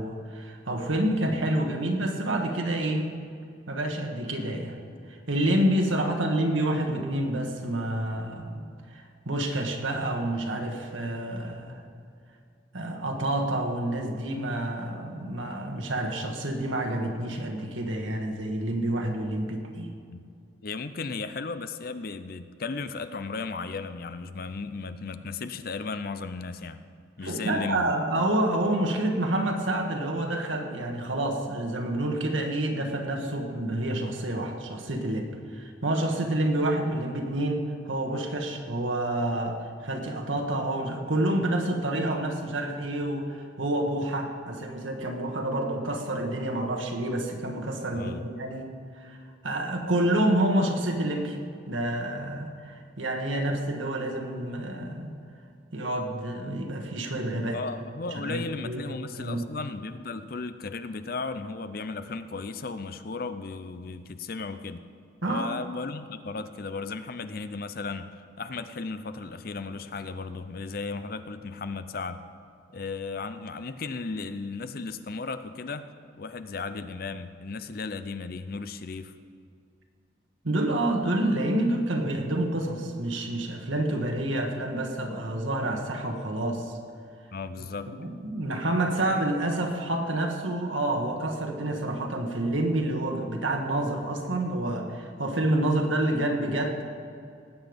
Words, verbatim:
او فيلم كان حلو وجميل، بس بعد كده ايه ما بقاش قد كده يعني. الليمبي صراحه الليمبي واحد واتنين بس، ما بوشكاش بقى ومش عارف قطاطا والناس دي ما ما مش عارف، الشخصيه دي ما عجبتنيش قد كده يعني، زي الليمبي واحد والليمبي اتنين. هي ممكن هي حلوة، بس هي ب- بتتكلم فئات عمرية معينة يعني، مش ما, ما, ما تناسبش تقريبا معظم الناس يعني، مش زي الليمبي. لا هو هو مشكلة محمد سعد اللي هو دخل يعني خلاص زي ما بنقول كده ايه، دفن نفسه هي شخصية واحدة، شخصية الليمبي. ما هو شخصية الليمبي واحد والليمبي اتنين، هو بوشكاش، هو خالتي قطاطة، هو مش كلهم بنفس الطريقة ونفس مش عارف ايه. وهو بوحة على سبيل المثال، كان بوحة ده برضه مكسر الدنيا، معرفش ليه بس كان مكسر الدنيا اه. يعني. آه، كلهم هم شخصية الليمبي ده يعني، هي نفس اللي هو لازم آه، يقعد يبقى فيه شوية غباء اه، هو مش عارف قليل لما تلاقي ايه. ممثل اصلا بيفضل طول الكارير بتاعه ان هو بيعمل افلام كويسه ومشهوره وب- وبتتسمع وكده. هو اه بقى له فترات كده برضه، زي محمد هنيدي مثلا، احمد حلمي الفتره الاخيره ملوش حاجه برضه، زي ما حضرتك قلت محمد سعد. آه عن- مع- ممكن ال- الناس اللي استمرت وكده، واحد زي عادل امام، الناس اللي هي القديمه دي، نور الشريف. دول اه دول لان دول كانوا بيقدموا قصص، مش مش افلام تجارية، افلام بس ابقى ظاهر على الساحة وخلاص. اه بالظبط. محمد سعد للاسف حط نفسه اه هو كسر الدنيا صراحة في الليمبي اللي هو بتاع الناظر اصلا. هو هو فيلم الناظر ده اللي جاب بجد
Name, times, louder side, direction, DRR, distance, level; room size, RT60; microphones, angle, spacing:
voice 1, 0.0-3.1 3.7-4.8 5.1-8.6 8.9-11.8 12.7-19.9 27.2-48.7 48.9-51.4 51.7-55.1 55.7-57.6 58.1-59.4 65.2-65.5 80.4-86.8 87.9-96.8, right 1 dB, 80° right, 2 dB, 1.7 m, -28 dB
voice 2, 20.6-26.8 27.2-27.9 47.9-48.2 57.5-64.8 65.2-68.1 68.4-72.2 72.7-75.9 76.2-79.1 87.3-87.9, left 4 dB, 50° left, 11 dB, 0.6 m, -35 dB
18.5 x 8.1 x 5.2 m, 2.3 s
head